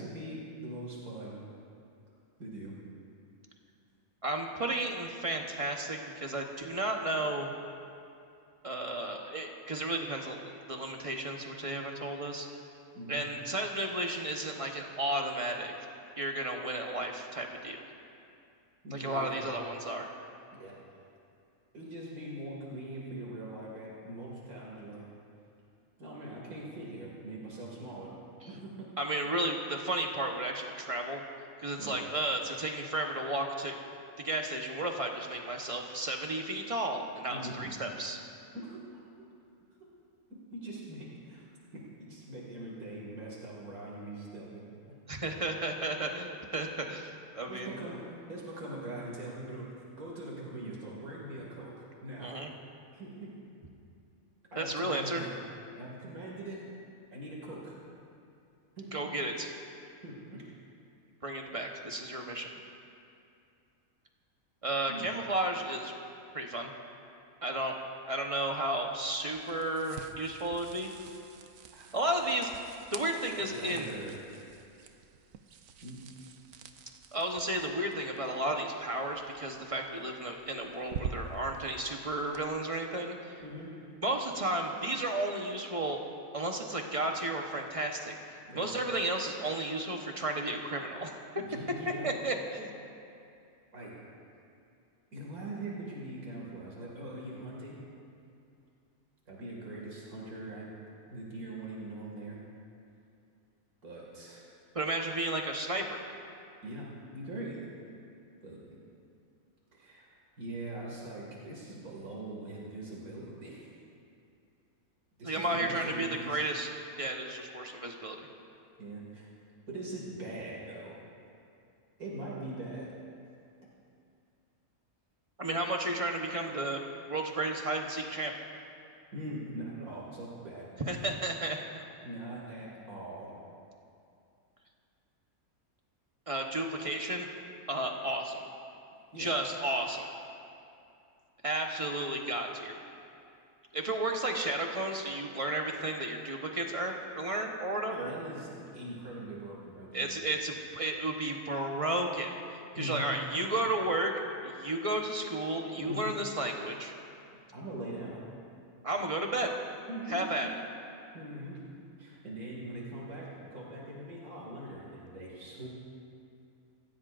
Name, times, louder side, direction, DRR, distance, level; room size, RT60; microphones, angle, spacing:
voice 1, 0.0-1.4 2.4-2.7 12.9-13.2 18.8-19.5 20.5-20.7 21.7-25.0 26.0-28.1 28.4-28.9 31.8-32.0 37.3-37.9 38.5-39.3 40.3-41.5 41.7-44.7 47.5-49.7 50.0-52.4 52.9-53.4 54.5-55.3 55.8-56.7 57.1-57.8 58.8-59.1 60.0-60.4 64.9-65.1 71.7-72.4 73.1-74.2 75.8-76.0 83.4-83.7 88.5-88.7 91.4-92.1 93.7-94.0 95.1-97.8 99.3-100.8 101.1-102.4 103.8-104.4 106.6-106.9 107.1-107.6 108.4-108.6 109.7-110.1 110.4-113.7 115.2-116.4 118.8-119.3 119.7-121.0 122.0-122.9 129.1-130.7 132.0-133.3 139.1-139.3 147.9-150.1 152.7-153.1 155.8-156.1 157.5-158.2 159.9-160.5 161.1-161.6 162.0-165.7, right 1 dB, 90° right, -4 dB, 2.8 m, -42 dB
voice 2, 4.2-7.5 8.6-12.5 13.1-15.7 16.2-17.8 18.9-20.1 29.0-31.2 31.6-33.8 34.2-38.2 45.1-47.8 52.2-52.5 54.5-55.2 58.9-59.5 61.2-62.5 64.6-65.9 66.3-66.7 67.4-67.8 68.1-70.9 71.9-72.5 72.9-73.9 77.1-83.4 84.0-86.0 86.3-91.4 92.0-92.7 104.7-106.0 115.2-116.7 117.0-118.3 125.4-126.8 127.1-128.3 130.9-131.9 136.3-137.3 137.7-138.5 139.2-140.1 141.4-142.8 143.7-148.1 149.9-156.9 158.8-159.5 160.1-160.6, right 1 dB, 25° right, 2 dB, 1.1 m, -33 dB
sound 1, 68.9-82.4, right 7 dB, 70° right, 1.1 m, -47 dB
25.0 x 15.5 x 2.6 m, 2.5 s
omnidirectional pair, 1.5 m